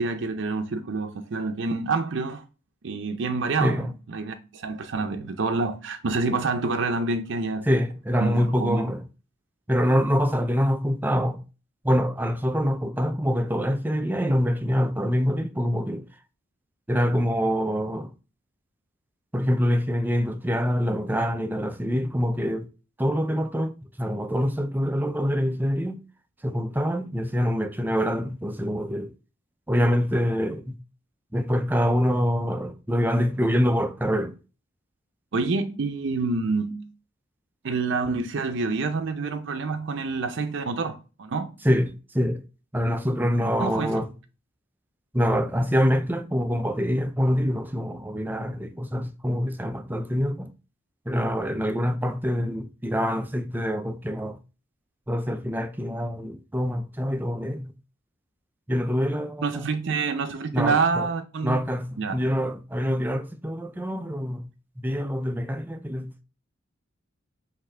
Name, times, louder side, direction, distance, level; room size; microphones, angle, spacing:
voice 1, 0.0-2.4 2.8-3.8 4.1-7.6 8.2-8.8 35.3-36.8 37.6-41.5 43.6-43.9 59.4-61.6 62.0-62.2, right 4 dB, 65° right, 0.5 m, -27 dB
voice 2, 3.6-3.9 7.6-9.0 9.7-11.4 11.8-16.1 16.9-18.1 19.3-22.7 23.0-26.0 26.4-29.1 29.7-30.8 31.3-34.3 41.6-42.4 42.7-44.1 45.1-50.5 51.1-54.4 55.1-57.7 58.7-59.7 60.5-61.1 61.4-64.4 64.8-66.2, equal, 10° right, 0.4 m, -25 dB
5.8 x 2.7 x 3.3 m
head